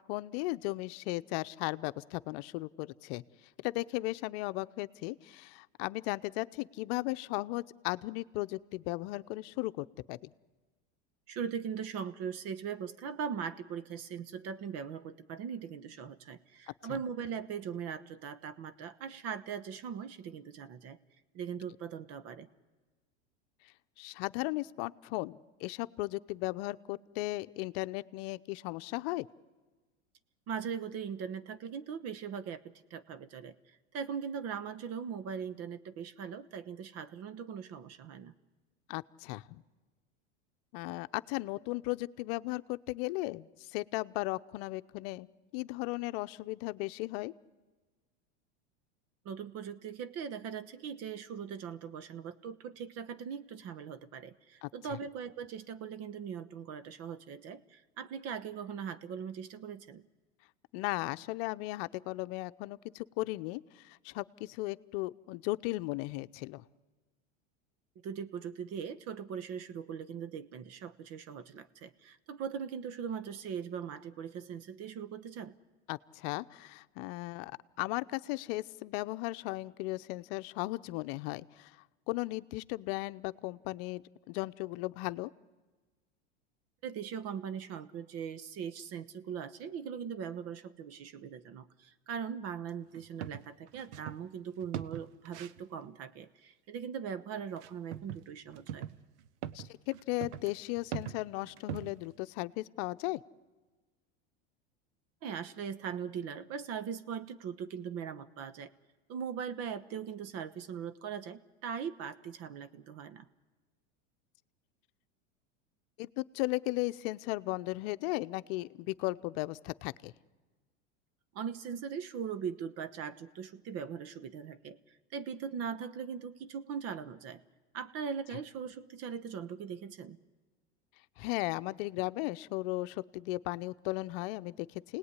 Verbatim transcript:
Phone দিয়ে জমির সেচ আর সার ব্যবস্থাপনা শুরু করেছে। এটা দেখে বেশ আমি অবাক হয়েছি। আমি জানতে চাচ্ছি কিভাবে সহজ আধুনিক প্রযুক্তি ব্যবহার করে শুরু করতে পারি। শুরুতে কিন্তু স্বয়ংক্রিয় সেচ ব্যবস্থা বা মাটি পরীক্ষার সেন্সরটা আপনি ব্যবহার করতে পারেন। এটা কিন্তু সহজ হয়। আচ্ছা। আবার মোবাইল অ্যাপে জমির আর্দ্রতা, তাপমাত্রা আর সার দেওয়ার যে সময় সেটা কিন্তু জানা যায়। এতে কিন্তু উৎপাদনটাও বাড়ে। সাধারণ স্মার্টফোন এসব প্রযুক্তি ব্যবহার করতে ইন্টারনেট নিয়ে কি সমস্যা হয়? মাঝারি গতির ইন্টারনেট থাকলে কিন্তু বেশিরভাগ অ্যাপে ঠিকঠাকভাবে চলে। তো এখন কিন্তু গ্রামাঞ্চলেও মোবাইল ইন্টারনেটটা বেশ ভালো। তাই কিন্তু সাধারণত কোনো সমস্যা হয় না। আচ্ছা। আ আচ্ছা, নতুন প্রযুক্তি ব্যবহার করতে গেলে সেটআপ বা রক্ষণাবেক্ষণে কি ধরনের অসুবিধা বেশি হয়? নতুন প্রযুক্তির ক্ষেত্রে দেখা যাচ্ছে কি যে শুরুতে যন্ত্র বসানো বা তথ্য ঠিক রাখাটা নিয়ে একটু ঝামেলা হতে পারে। তো আচ্ছা। তবে কয়েকবার চেষ্টা করলে কিন্তু নিয়ন্ত্রণ করাটা সহজ হয়ে যায়। আপনি কি আগে কখনো হাতে কলমে চেষ্টা করেছেন? না, আসলে আমি হাতে কলমে এখনো কিছু করিনি। সবকিছু একটু জটিল মনে হয়েছিল। দুই টি প্রযুক্তি দিয়ে ছোট পরিসরে শুরু করলে কিন্তু দেখবেন যে সবকিছুই সহজ লাগছে। তো প্রথম এ কিন্তু শুধুমাত্র সেচ বা মাটির পরীক্ষার সেন্সর দিয়ে শুরু করতে চান? আচ্ছা, আ আমার কাছে সেচ ব্যবহার স্বয়ংক্রিয় সেন্সর সহজ মনে হয়। কোনো নির্দিষ্ট ব্র্যান্ড বা কোম্পানির যন্ত্রগুলো ভালো? এটা দেশীয় কোম্পানির স্বয়ংক্রিয় যে সেচ সেন্সর গুলো আছে এগুলো কিন্তু ব্যবহার করা সবচেয়ে বেশি সুবিধাজনক। কারণ বাংলা নির্দেশনা লেখা থাকে আর দামও কিন্তু তুলনামূলকভাবে একটু কম থাকে। এতে কিন্তু ব্যবহার আর রক্ষণাবেক্ষণ দুটোই সহজ হয়। সেক্ষেত্রে দেশীয় সেন্সর নষ্ট হলে দ্রুত সার্ভিস পাওয়া যায়? হ্যাঁ, আসলে স্থানীয় ডিলার বা সার্ভিস পয়েন্টে দ্রুত কিন্তু মেরামত পাওয়া যায়। তো মোবাইল বা অ্যাপ দিয়েও কিন্তু সার্ভিস অনুরোধ করা যায়। তাই বাড়তি ঝামেলা কিন্তু হয় না। বিদ্যুৎ চলে গেলে এই সেন্সর বন্ধ হয়ে যায় নাকি বিকল্প ব্যবস্থা থাকে? অনেক সেন্সরে সৌর বিদ্যুৎ বা চার্জযুক্ত শক্তি ব্যবহারের সুবিধা থাকে। তাই বিদ্যুৎ না থাকলে কিন্তু কিছুক্ষণ চালানো যায়। আপনার আচ্ছা। এলাকায় সৌরশক্তি চালিত যন্ত্র কি দেখেছেন? হ্যাঁ, আমাদের গ্রামে সৌরশক্তি দিয়ে পানি উত্তোলন হয় আমি দেখেছি।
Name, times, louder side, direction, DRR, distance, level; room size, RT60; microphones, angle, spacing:
voice 1, 0.1-3.2 3.6-10.3 16.9-17.0 24.0-29.3 38.9-39.6 40.7-45.3 45.5-47.3 54.6-55.0 60.7-66.6 75.9-81.7 82.1-85.3 99.5-103.2 116.0-120.1 131.2-135.0, left 21 dB, 55° left, 12 dB, 0.8 m, -36 dB
voice 2, 11.3-21.0 21.3-22.5 30.5-32.6 32.9-33.5 33.9-38.3 49.2-60.0 68.0-75.5 86.8-98.9 105.2-108.7 109.1-113.3 121.3-124.8 125.1-127.4 127.7-130.2, right 7 dB, 45° right, 14 dB, 1.2 m, -40 dB
sound 1, 92.9-94.2 94.6-95.6 97.6-98.2 98.5-102.1, right 10 dB, 75° right, 1.0 m, -41 dB
28.5 x 18.5 x 9.8 m, 1.3 s
supercardioid pair, 125°, 34 cm